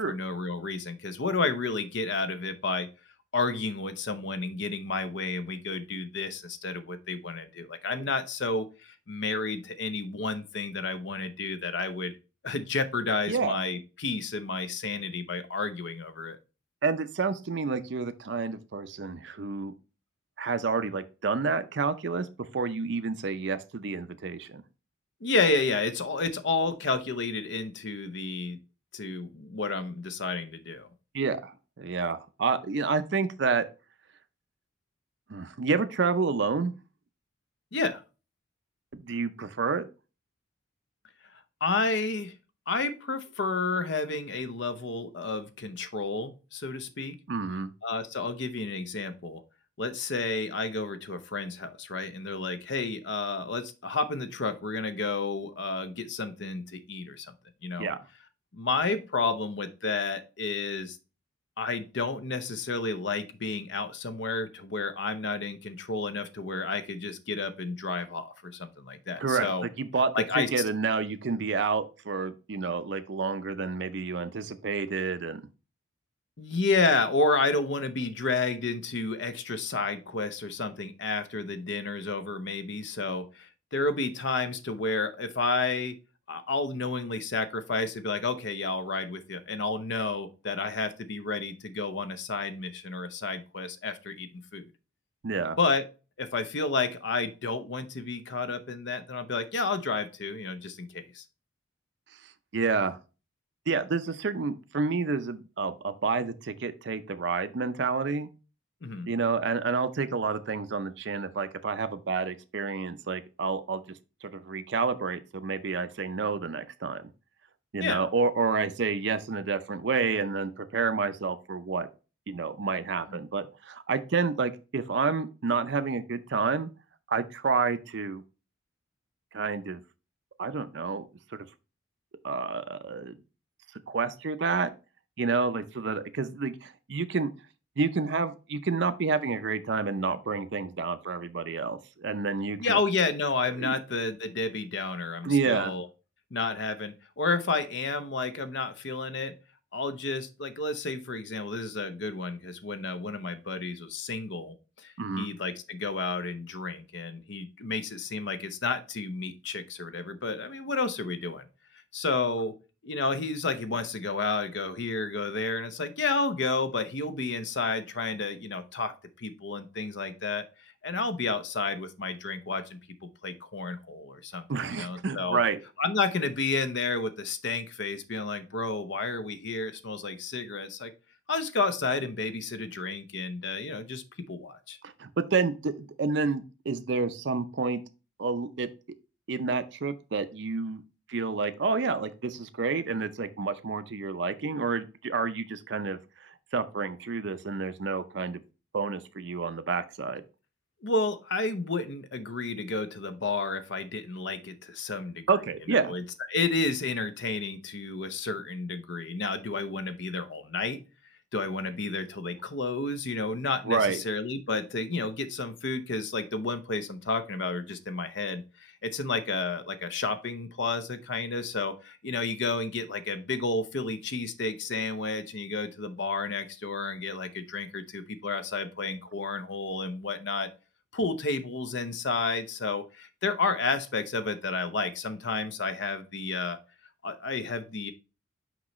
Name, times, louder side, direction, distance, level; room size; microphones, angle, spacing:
voice 1, 0.0-2.9 3.3-12.2 12.4-16.4 25.2-28.6 28.9-30.9 37.7-38.0 41.6-42.3 42.7-47.2 47.8-49.4 49.8-57.3 57.6-57.9 58.5-61.0 61.6-69.6 70.1-70.5 76.4-86.0 86.3-94.7 95.6-95.8 96.2-101.2 108.8-109.1 117.8-118.0 142.6-145.9 146.3-149.3 149.7-161.5 161.9-162.5 162.8-172.8 173.2-174.4 174.7-175.4 175.8-180.9 181.3-184.8 200.8-205.3 205.9-206.0 206.3-210.8 211.3-230.5 230.9-236.6 237.0-237.9, left 3 dB, 60° left, 0.7 m, -31 dB
voice 2, 16.8-19.7 20.4-22.3 22.5-24.6 31.1-33.7 35.3-36.7 38.9-39.8 47.3-47.7 57.8-58.0 69.2-69.5 69.8-70.1 70.5-75.4 95.2-95.6 102.5-103.0 103.7-108.3 109.0-113.8 114.2-117.0 117.7-121.9 122.3-126.7 127.1-128.2 129.3-129.8 130.4-131.1 131.3-131.5 132.2-133.1 133.9-134.7 135.2-137.3 137.8-142.8 143.6-143.8 145.2-145.8 155.0-155.3 174.5-175.6 184.8-187.8 188.2-188.7 189.3-190.8 191.1-198.4 198.7-200.2 205.3-205.9 213.6-214.0, right 4 dB, 60° right, 0.5 m, -29 dB
6.1 x 5.3 x 3.1 m
head